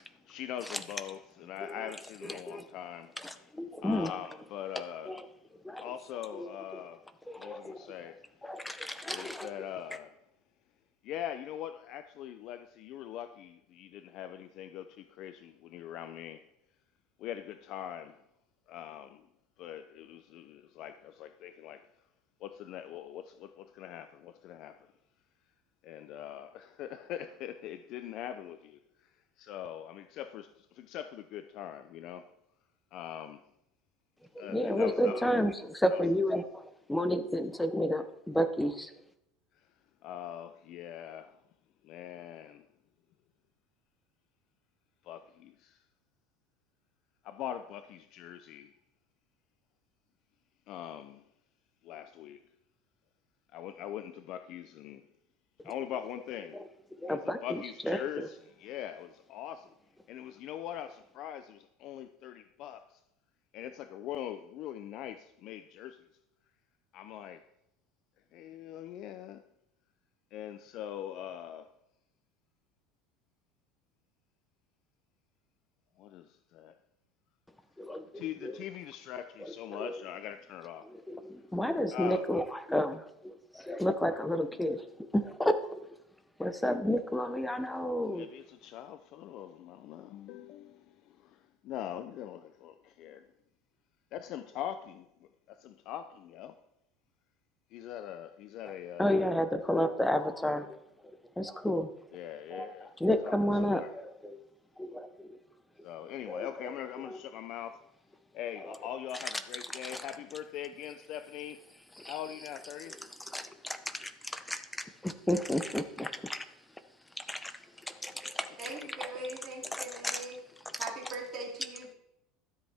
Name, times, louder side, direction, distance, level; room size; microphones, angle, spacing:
voice 1, 0.2-3.4 3.8-5.2 5.8-7.1 7.4-8.6 9.1-10.2 11.0-16.5 17.2-18.2 18.7-19.3 19.6-22.0 22.4-24.9 25.8-32.3 32.9-33.5 34.4-35.3 35.9-36.0 39.5-41.4 41.8-42.7 45.0-45.9 47.2-48.7 50.7-51.2 51.8-52.5 53.5-55.1 55.6-56.6 57.1-59.8 60.1-63.0 63.5-66.1 66.9-67.4 68.3-69.4 70.3-71.7 76.0-76.8 78.1-80.9 81.9-82.2 88.0-93.3 94.1-96.6 97.7-99.3 102.1-103.0 103.2-103.9 105.8-107.8 108.3-111.7 112.1-113.0, left 10 dB, 45° left, 0.4 m, -42 dB
voice 2, 2.2-2.7 3.2-4.1 5.1-5.2 5.6-5.9 6.4-6.5 7.3-7.9 8.4-9.5 34.3-36.6 36.9-38.9 56.5-56.6 57.0-58.3 77.8-78.6 79.4-80.0 80.9-85.9 86.4-88.3 99.0-100.8 101.4-101.9 102.5-102.7 103.0-104.4 104.8-105.4 106.3-106.7 107.1-107.2 108.6-108.8 109.8-110.0 112.0-112.1 113.3-116.5 117.3-117.4 118.0-118.7 119.0-119.1 119.7-120.2, equal, 5° left, 0.6 m, -32 dB
voice 3, 118.6-120.4 120.8-121.9, right 2 dB, 30° right, 2.9 m, -41 dB
12.5 x 7.7 x 3.5 m
cardioid pair, 160°, 0 cm